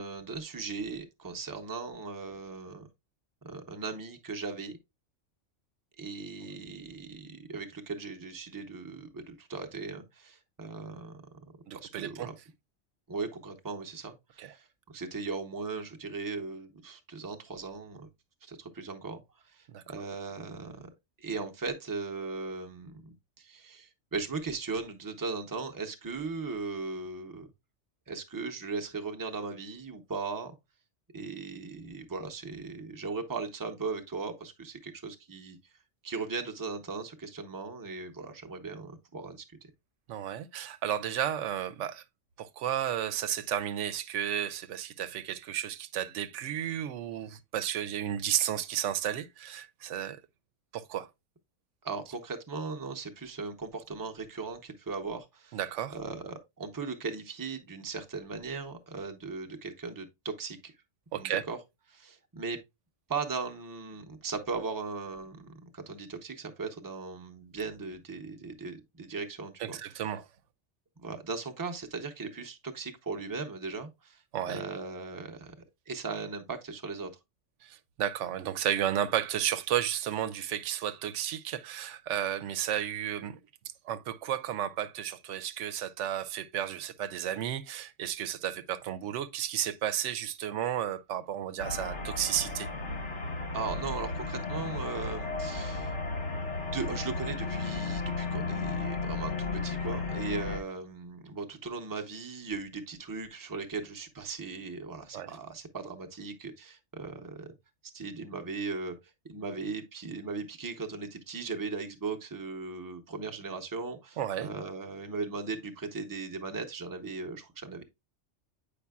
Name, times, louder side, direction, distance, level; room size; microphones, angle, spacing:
voice 1, 0.0-2.9 3.4-4.8 6.0-11.2 11.7-12.3 13.1-18.1 18.4-20.9 21.2-27.5 28.1-30.6 31.1-35.6 36.0-39.4 51.8-55.6 55.9-60.7 61.1-61.6 61.9-62.6 63.1-70.0 71.0-75.5 75.9-77.1 93.5-95.9 96.7-107.5 107.9-109.0 109.2-117.8, right 4 dB, 20° right, 0.7 m, -38 dB
voice 2, 11.7-12.3 14.4-14.5 19.7-19.8 40.1-42.0 42.4-50.2 50.7-51.1 55.5-55.9 61.1-61.4 69.6-70.3 74.3-74.6 77.6-83.4 83.8-92.7 105.1-105.3 114.2-114.5, right 10 dB, 80° right, 0.9 m, -33 dB
sound 1, 91.6-100.6, left 3 dB, 75° left, 1.5 m, -34 dB
8.3 x 5.0 x 2.3 m
omnidirectional pair, 1.2 m